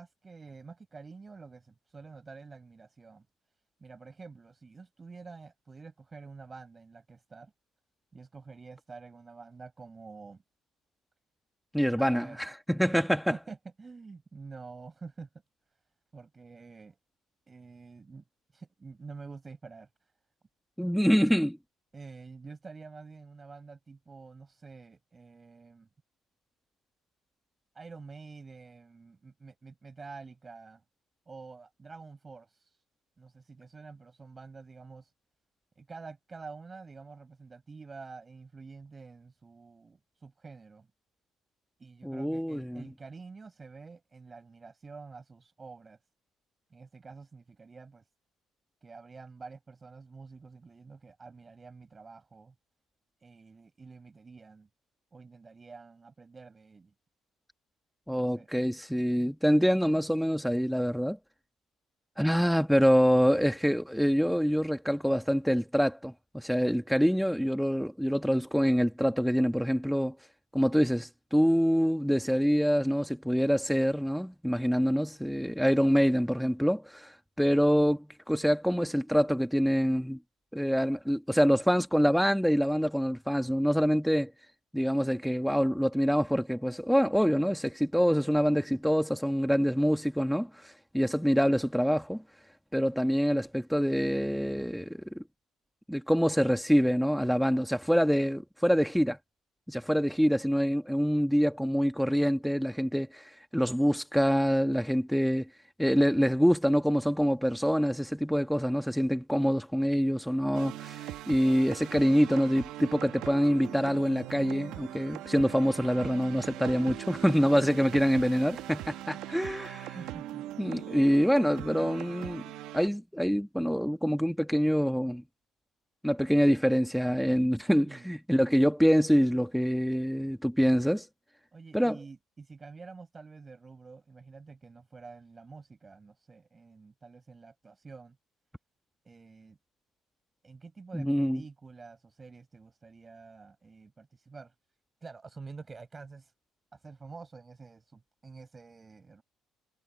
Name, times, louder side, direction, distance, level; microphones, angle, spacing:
voice 1, 0.0-3.3 3.8-7.5 8.1-10.4 12.0-12.4 12.8-15.3 16.1-17.0 17.5-18.2 18.5-20.1 21.9-25.9 27.7-30.8 31.3-32.8 33.2-35.1 35.8-40.9 41.8-46.0 46.7-48.1 48.8-52.5 53.2-54.7 55.1-56.9 58.2-58.5 119.9-120.5 127.9-128.1 131.5-138.2 139.0-139.6 140.4-144.5 145.0-146.3 146.7-149.2, right 4 dB, 25° right, 6.0 m, -48 dB
voice 2, 11.7-13.3 20.8-21.6 42.0-42.8 58.1-61.2 62.2-70.1 70.5-80.2 80.5-84.3 84.7-92.2 92.7-95.2 95.9-99.2 99.7-105.5 105.8-119.9 120.6-122.4 122.7-125.2 126.0-131.1 131.7-132.0 140.9-141.4, equal, ahead, 1.5 m, -26 dB
sound 1, 110.5-122.9, right 14 dB, 80° right, 1.4 m, -41 dB
cardioid pair, 130°, 0 cm